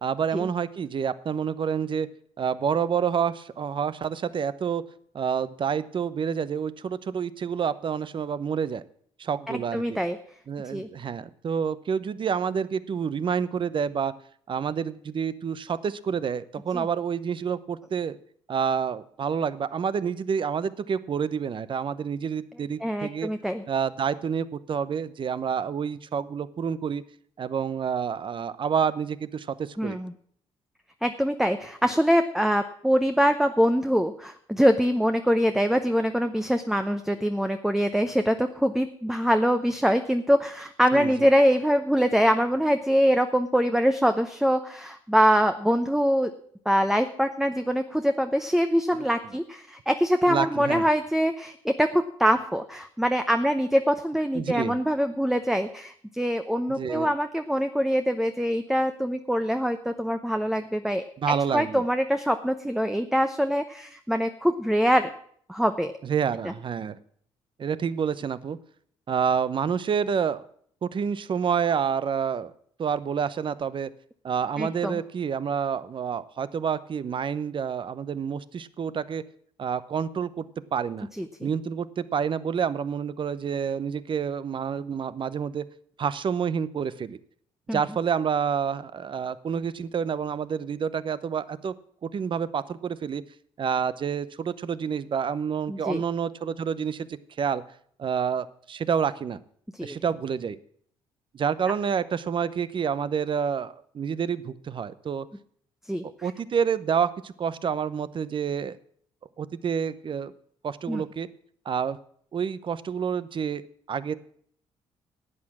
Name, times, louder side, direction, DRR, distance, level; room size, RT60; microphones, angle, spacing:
voice 1, 0.0-2.1 2.4-4.8 5.1-8.8 9.2-10.0 10.5-14.1 14.5-18.2 18.5-23.3 23.7-27.0 27.4-30.0 40.9-41.3 48.9-49.1 50.3-50.9 54.3-54.8 56.7-57.1 61.2-61.8 66.0-67.0 67.6-68.6 69.1-70.5 70.8-72.5 72.8-73.9 74.2-79.2 79.6-80.4 80.7-81.1 81.4-85.6 86.0-87.2 87.7-91.7 92.0-93.2 93.6-97.6 98.0-99.4 99.8-100.6 101.3-105.3 106.2-108.8 109.4-110.3 110.6-111.3 111.7-112.0 112.3-113.6 113.9-114.1, right 7 dB, 45° right, 16 dB, 0.8 m, -28 dB
voice 2, 9.7-10.2 10.6-10.9 16.7-16.9 22.8-23.6 29.8-30.1 31.0-46.3 46.7-61.0 61.5-65.1 65.5-65.9 74.6-75.0 81.2-81.5 87.7-87.8 95.7-96.0 99.7-100.0 105.9-106.3 110.9-111.0, equal, 5° right, 7 dB, 0.8 m, -24 dB
11.0 x 8.7 x 7.3 m, 0.62 s
supercardioid pair, 70°, 11 cm